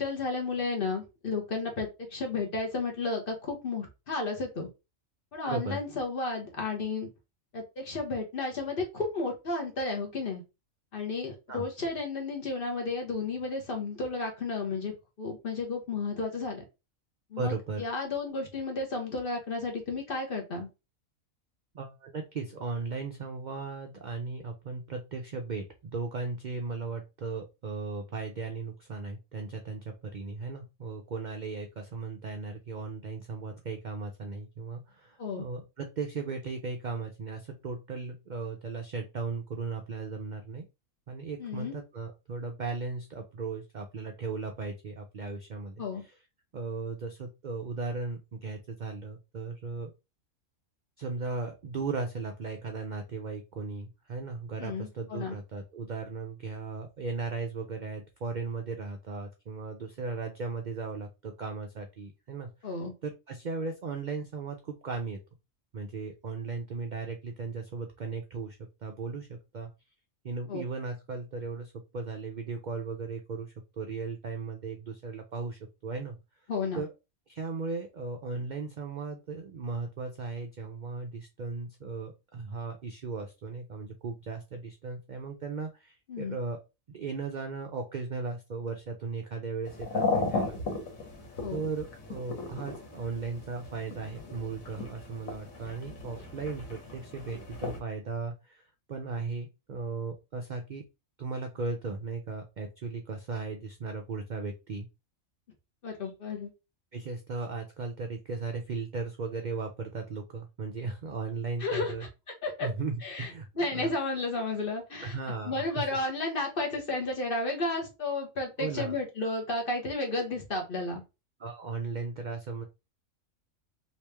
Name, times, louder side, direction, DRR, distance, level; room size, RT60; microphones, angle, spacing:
voice 1, 0.0-4.7 5.3-7.1 7.5-10.4 10.9-14.9 15.2-16.6 17.3-20.7 35.2-35.5 41.4-41.8 45.8-46.0 54.6-55.4 62.6-62.9 70.5-70.6 76.5-76.8 86.1-86.4 91.4-91.6 105.8-106.5 111.6-111.9 112.4-112.7 113.0-115.2 115.4-121.0, left 3 dB, 45° left, 2 dB, 1.0 m, -32 dB
voice 2, 5.4-5.8 11.5-11.6 17.4-17.8 21.7-40.6 41.1-46.1 46.5-49.9 51.0-62.7 63.0-65.2 65.7-69.7 70.2-76.2 76.7-76.9 77.3-86.6 86.9-90.6 91.5-98.6 98.9-100.8 101.2-104.9 106.9-112.1 112.6-113.9 115.0-115.9 118.6-119.0 121.4-122.6, right 4 dB, 60° right, 3 dB, 0.5 m, -37 dB
sound 1, 89.6-97.8, left 3 dB, 90° left, 1.5 m, -36 dB
3.0 x 2.9 x 3.3 m, 0.27 s
omnidirectional pair, 1.4 m